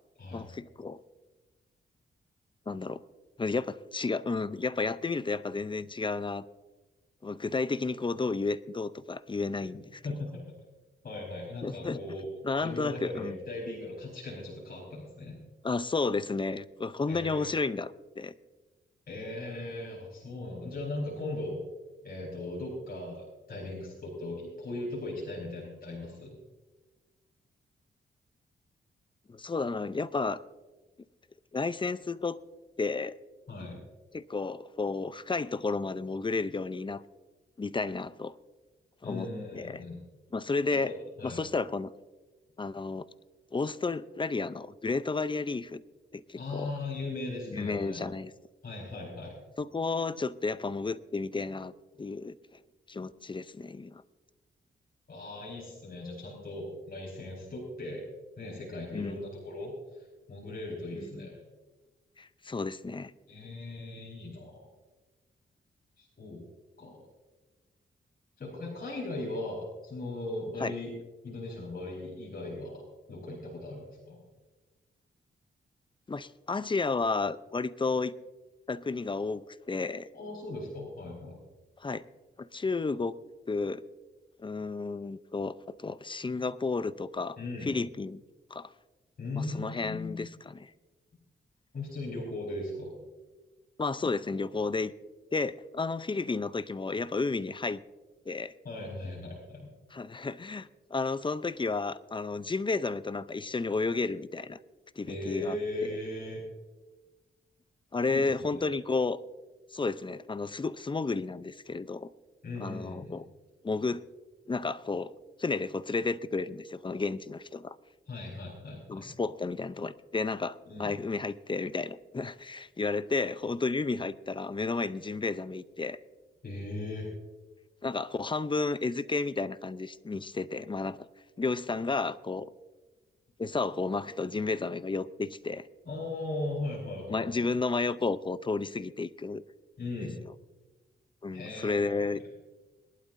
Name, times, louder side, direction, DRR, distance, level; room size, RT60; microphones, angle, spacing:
voice 1, 0.3-1.0 2.7-3.0 3.4-6.4 7.2-10.0 11.6-12.0 12.4-13.4 15.6-18.3 29.3-30.4 31.5-32.4 32.8-33.1 34.1-37.0 37.6-38.3 39.0-39.8 40.3-40.9 41.2-41.9 42.6-43.1 43.5-45.8 46.1-46.7 47.5-48.3 49.6-51.7 52.0-52.4 52.9-54.0 58.9-59.2 61.0-61.3 62.2-63.1 70.6-70.7 76.1-78.1 78.7-80.1 81.8-82.0 82.4-83.2 83.5-83.8 84.4-87.4 87.6-88.2 88.5-88.7 89.3-90.7 93.8-94.9 95.3-97.8 98.3-98.5 99.9-104.6 105.0-106.0 107.9-109.2 109.7-112.1 112.6-113.3 113.6-114.0 114.5-115.1 115.4-117.8 118.9-126.0 127.8-131.0 131.4-132.5 133.4-135.7 137.1-139.4 140.0-140.1 141.2-142.2, left 3 dB, 25° left, 15 dB, 0.6 m, -32 dB
voice 2, 10.0-10.4 11.0-12.3 12.6-15.4 17.1-17.6 19.1-21.6 22.0-26.4 33.5-33.8 39.0-40.0 40.7-40.9 41.2-41.4 46.3-48.1 48.6-49.3 55.1-58.0 58.4-61.4 63.3-64.6 66.0-66.4 66.8-67.0 68.4-70.9 71.2-72.8 73.1-74.2 80.1-81.4 87.4-87.8 89.2-90.3 91.7-93.0 98.6-99.7 105.1-106.4 108.1-108.7 112.4-113.2 118.1-119.1 120.7-120.9 126.4-127.1 135.8-137.4 139.8-140.2 141.3-142.1, left 2 dB, 50° left, -4 dB, 4.5 m, -38 dB
22.0 x 11.5 x 2.6 m, 1.2 s
cardioid pair, 65°, 20 cm